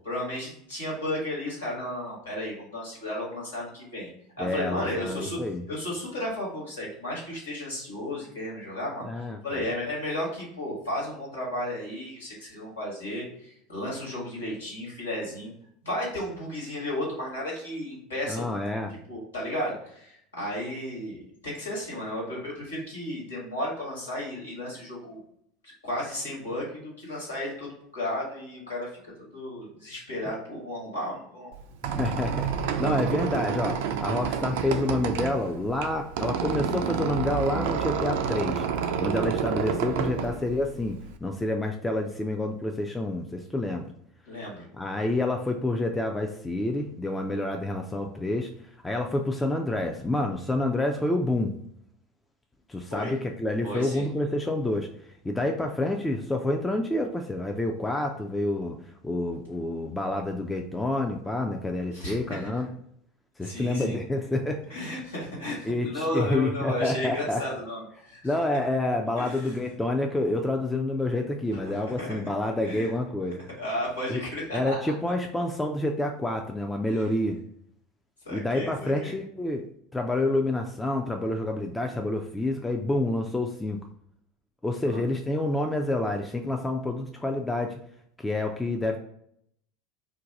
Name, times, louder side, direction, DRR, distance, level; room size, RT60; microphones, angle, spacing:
voice 1, 0.0-4.1 4.4-5.4 5.7-9.1 9.4-15.5 15.8-18.5 19.1-25.2 25.6-28.9 29.3-31.5 44.3-44.7 52.9-53.1 53.6-54.1 61.9-62.6 63.4-64.0 64.7-68.2 68.5-68.6 69.2-69.5 71.5-72.2 72.6-72.9 73.6-74.8 76.9-77.1 78.2-79.1 84.8-85.0, left 1 dB, 90° left, -5 dB, 1.4 m, -34 dB
voice 2, 4.4-5.6 9.0-9.6 18.3-18.9 32.0-38.7 39.0-43.9 44.8-48.5 48.8-51.5 52.7-54.9 55.2-58.8 59.0-62.7 63.4-64.8 65.7-67.4 68.2-73.4 74.1-74.2 74.5-77.4 78.3-79.6 79.9-83.8 84.6-87.8 88.2-89.0, left 2 dB, 10° left, 3 dB, 0.3 m, -28 dB
Squeak, 31.5-41.1, right 7 dB, 65° right, 0.3 m, -29 dB
2.6 x 2.2 x 4.0 m, 0.71 s
hypercardioid pair, 80°, 0 cm